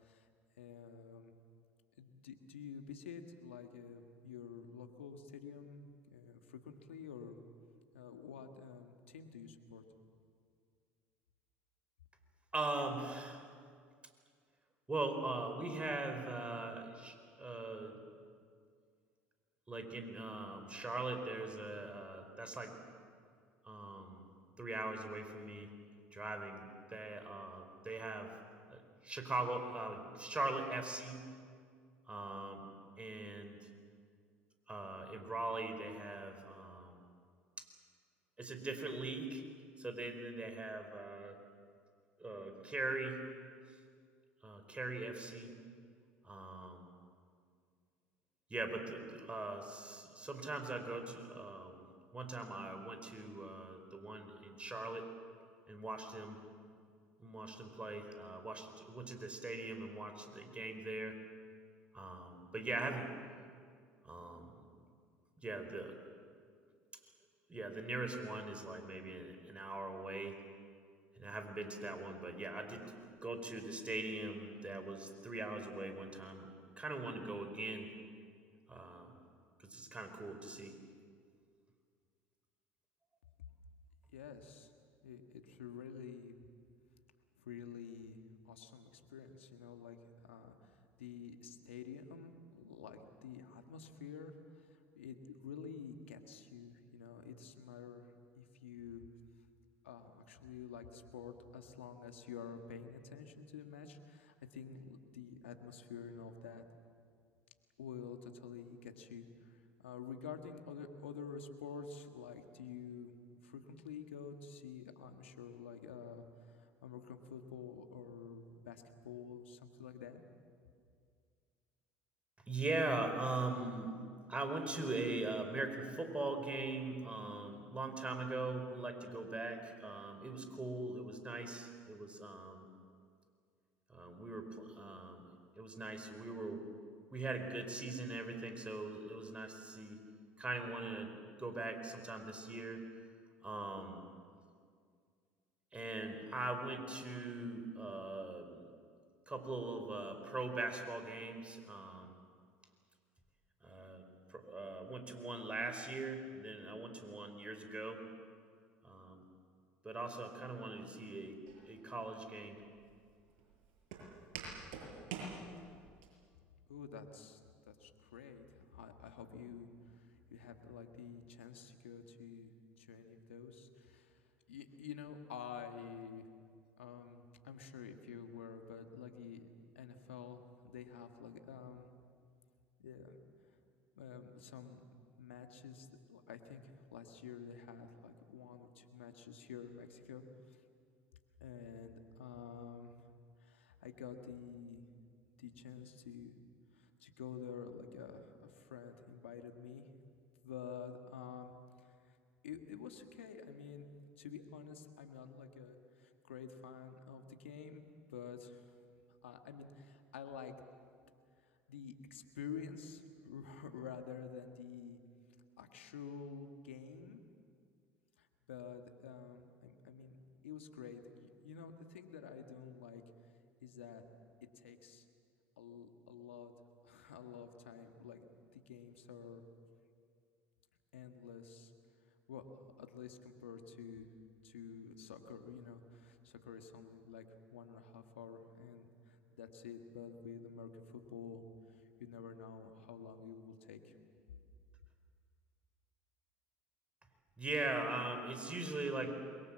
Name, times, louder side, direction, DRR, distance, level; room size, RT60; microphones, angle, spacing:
voice 1, 0.6-1.3 2.0-7.4 7.9-9.8 84.1-84.7 85.0-86.4 87.4-88.2 88.5-99.0 99.8-106.6 107.8-113.1 113.4-120.2 166.7-167.4 167.7-172.5 172.8-174.2 174.5-176.3 176.8-179.5 179.8-181.9 182.8-183.1 184.0-184.8 185.2-190.2 191.4-192.9 193.4-194.8 195.4-196.4 196.7-199.9 200.4-201.5 201.8-201.9 202.4-203.9 204.2-208.8 209.2-210.6 211.4-215.0 215.6-217.2 218.2-220.2 220.4-223.0 223.6-224.0 224.6-225.1 225.6-226.5 226.8-229.4 230.9-231.7 232.3-232.4 232.8-234.1 234.4-237.2 237.5-241.4 242.0-243.9, left 7 dB, 90° left, 6 dB, 1.7 m, -50 dB
voice 2, 12.5-13.4 14.9-18.0 19.7-22.7 23.6-24.3 24.6-25.7 26.1-28.3 28.7-31.2 32.1-32.7 33.0-33.7 34.7-37.0 37.6-37.7 38.4-39.4 39.8-41.4 42.2-43.2 44.4-45.5 46.2-46.9 48.5-51.9 52.1-55.1 55.7-56.4 57.2-61.2 61.9-63.1 64.0-64.6 65.4-66.0 67.5-70.4 71.2-73.0 73.2-76.5 76.8-77.9 78.7-79.1 79.6-80.8 122.5-123.9 124.3-132.7 133.9-135.2 135.6-136.6 137.1-140.0 140.4-141.1 141.4-142.8 143.4-144.0 145.7-148.6 149.3-152.2 153.6-158.0 158.8-159.3 159.8-162.6 247.4-249.1, right 2 dB, 20° right, 6 dB, 5.0 m, -41 dB
Walk footsteps, 161.5-166.1, right 4 dB, 65° right, 7.7 m, -48 dB
28.0 x 22.5 x 7.6 m, 2.1 s
hypercardioid pair, 70°, 6 cm